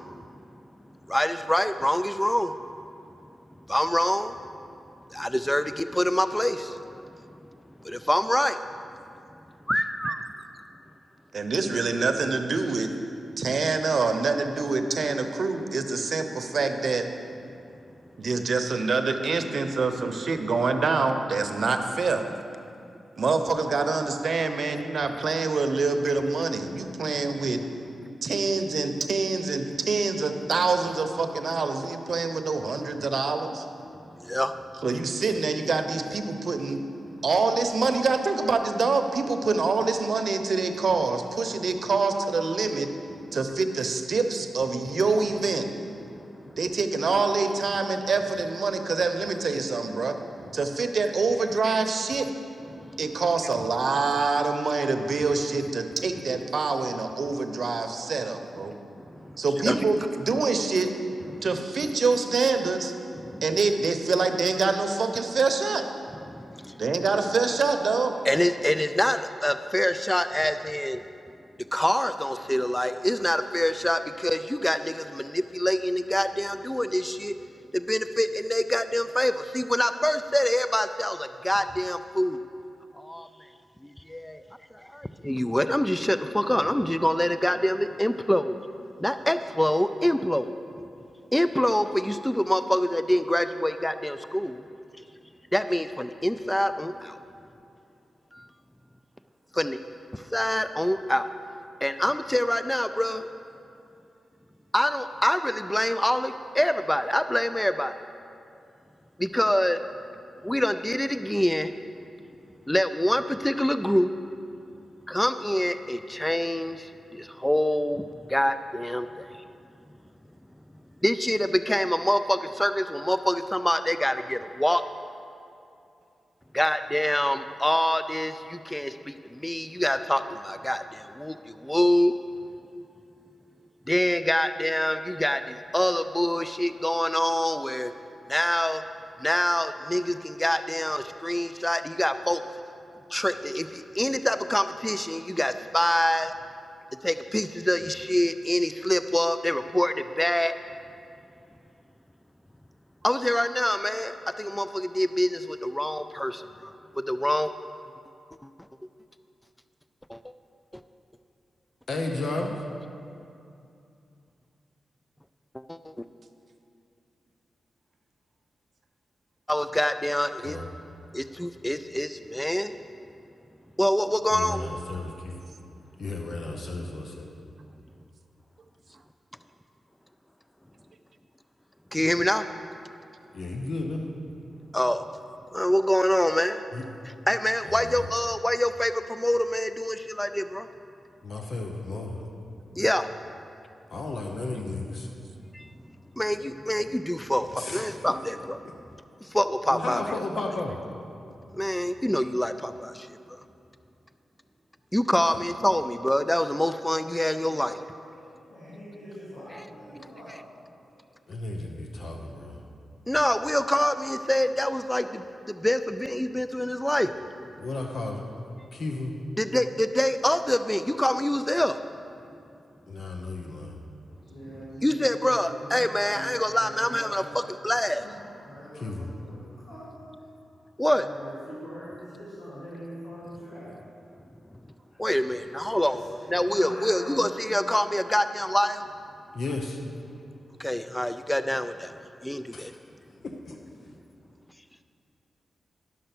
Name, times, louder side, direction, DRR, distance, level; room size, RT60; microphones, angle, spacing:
voice 1, 1.1-2.5 3.7-4.3 5.1-6.8 7.8-8.6 9.7-10.2 34.2-34.5 52.7-53.0 59.1-59.4 59.7-59.8 61.3-61.5 63.1-63.4 66.3-66.8 68.2-71.0 71.7-77.3 77.7-82.4 83.0-83.3 83.8-84.4 84.7-88.6 89.0-90.6 91.3-94.6 95.5-97.2 98.3-98.5 99.5-99.8 100.1-101.3 101.8-103.3 104.7-107.9 109.2-109.8 110.4-111.7 112.7-114.1 115.1-119.3 121.0-124.8 126.5-132.1 133.9-137.9 138.3-138.8 139.2-142.4 143.1-146.3 147.0-150.5 153.0-156.7 157.1-157.5 158.4-158.5 160.1-160.2 165.5-165.9 169.5-170.6 171.1-172.7 173.8-174.8 181.9-182.4 184.7-185.0 185.5-186.6 187.0-190.7 192.8-193.1 195.5-195.7 196.2-198.6 199.2-200.2 201.5-203.1 204.9-207.8 213.1-217.1 219.4-221.8 224.8-228.0 230.8-231.1 235.0-238.8 240.6-241.9 242.2-242.7, left 1 dB, 10° left, 11 dB, 0.4 m, -26 dB
voice 2, 10.0-10.5 11.3-12.9 13.4-17.1 18.2-22.2 23.2-27.6 28.2-33.7 34.8-36.8 37.2-42.9 43.3-45.7 46.6-50.1 50.5-52.3 53.0-58.7 59.4-60.9 61.4-62.9 63.4-65.8 66.8-68.1, right 4 dB, 65° right, 7 dB, 0.8 m, -26 dB
voice 3, 161.9-162.6 170.4-170.6 174.3-175.4 176.0-177.3 183.3-184.1 186.7-186.8 187.6-188.0 191.2-192.2 193.9-195.1 197.6-197.8 199.7-200.8 211.3-212.6 217.6-218.2 218.7-219.1 222.9-223.8 228.8-229.0 239.3-239.8 242.5-242.7 243.2-243.6, left 2 dB, 65° left, 2 dB, 0.8 m, -33 dB
voice 4, 207.4-210.3 211.0-211.1 211.6-212.7 213.1-213.9 214.6-214.7 224.2-227.3 228.0-229.9 230.8-233.7 235.2-235.5 235.8-237.3, equal, 90° left, -11 dB, 2.8 m, -44 dB
11.0 x 6.5 x 6.0 m, 2.6 s
cardioid pair, 55°, 0 cm